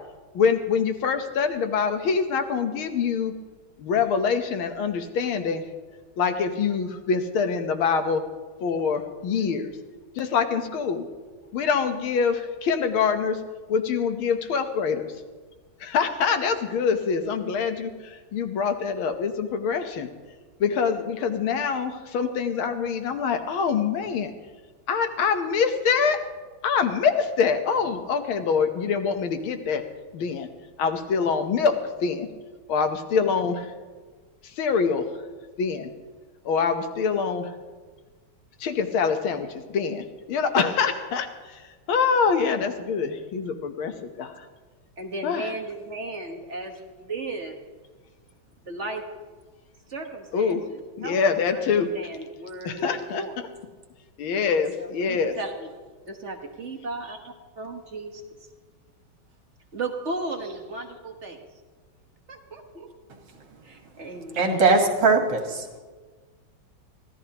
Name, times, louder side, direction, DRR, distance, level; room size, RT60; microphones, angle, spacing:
voice 1, 0.3-3.3 3.8-5.6 6.2-8.2 8.6-9.8 10.2-11.1 11.5-13.4 13.7-15.1 15.8-20.1 20.6-24.3 24.9-26.2 26.6-29.8 30.1-30.5 30.8-31.7 32.0-32.3 32.7-33.7 34.6-35.1 35.6-35.9 36.5-37.5 38.6-41.6 41.9-44.5 45.2-45.5 50.3-50.6 51.0-51.9 52.7-53.5 54.2-55.3, left 6 dB, 85° left, 7 dB, 1.9 m, -25 dB
voice 2, 45.0-47.6 48.6-49.0 49.9-51.7 51.9-53.4 54.7-55.7 56.1-58.4 59.7-61.4 62.3-62.9 63.6-64.6, right 2 dB, 40° right, 2 dB, 1.5 m, -35 dB
voice 3, 64.4-65.7, right 3 dB, 60° right, 3 dB, 2.3 m, -20 dB
24.5 x 15.5 x 3.0 m, 1.4 s
omnidirectional pair, 2.2 m